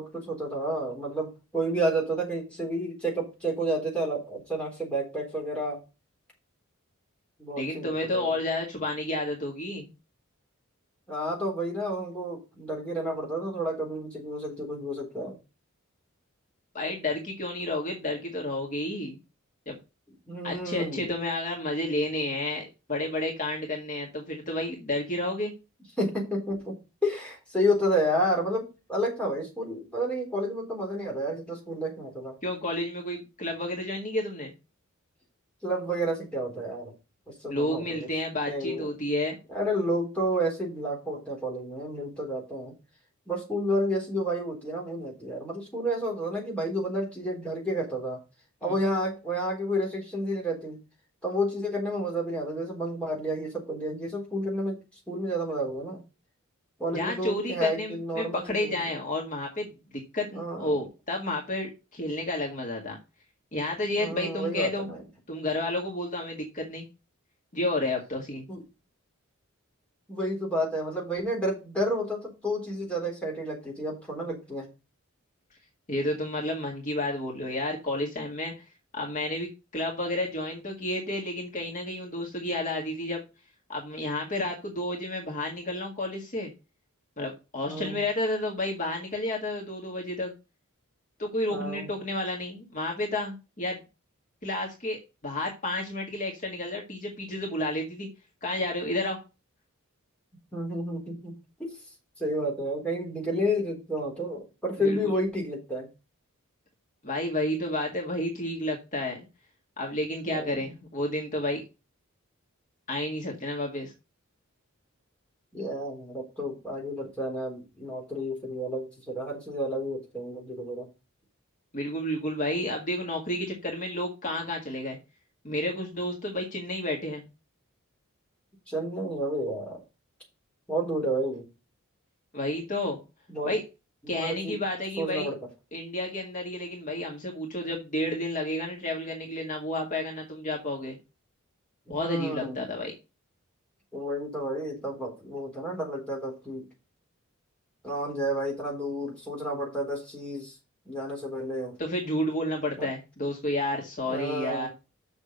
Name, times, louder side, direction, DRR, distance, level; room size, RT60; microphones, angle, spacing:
voice 1, 0.0-5.8 7.4-8.4 11.1-15.4 20.3-21.1 26.0-32.4 35.6-36.9 37.4-38.1 38.5-38.9 39.5-42.7 43.3-48.2 48.6-50.8 51.2-54.8 55.1-56.0 56.8-58.8 60.3-60.8 64.0-65.0 68.5-68.6 70.1-74.7 87.6-88.0 91.5-91.9 100.5-101.3 101.6-101.7 102.2-105.9 110.2-110.6 115.5-120.9 128.7-129.8 130.7-131.4 133.3-133.5 134.0-134.5 135.0-135.4 142.0-142.7 143.9-146.7 147.8-150.5 150.9-151.8 152.8-152.9 154.1-154.7, equal, 5° left, -2 dB, 3.8 m, -30 dB
voice 2, 7.6-9.9 16.7-19.2 19.7-19.8 20.4-25.5 32.4-34.5 37.5-39.4 48.6-48.7 56.9-59.7 60.1-63.0 63.5-64.9 65.3-66.9 67.5-68.5 75.9-78.5 78.9-83.2 83.7-86.5 87.2-90.3 91.2-93.8 94.4-98.1 98.4-99.2 104.8-105.1 107.0-109.2 109.8-111.6 112.9-113.9 121.7-125.0 125.4-127.2 132.3-133.0 133.4-133.6 134.1-135.3 135.7-141.0 141.9-142.9 151.8-154.7, left 1 dB, 35° left, 0 dB, 1.9 m, -31 dB
7.1 x 6.1 x 5.3 m, 0.28 s
head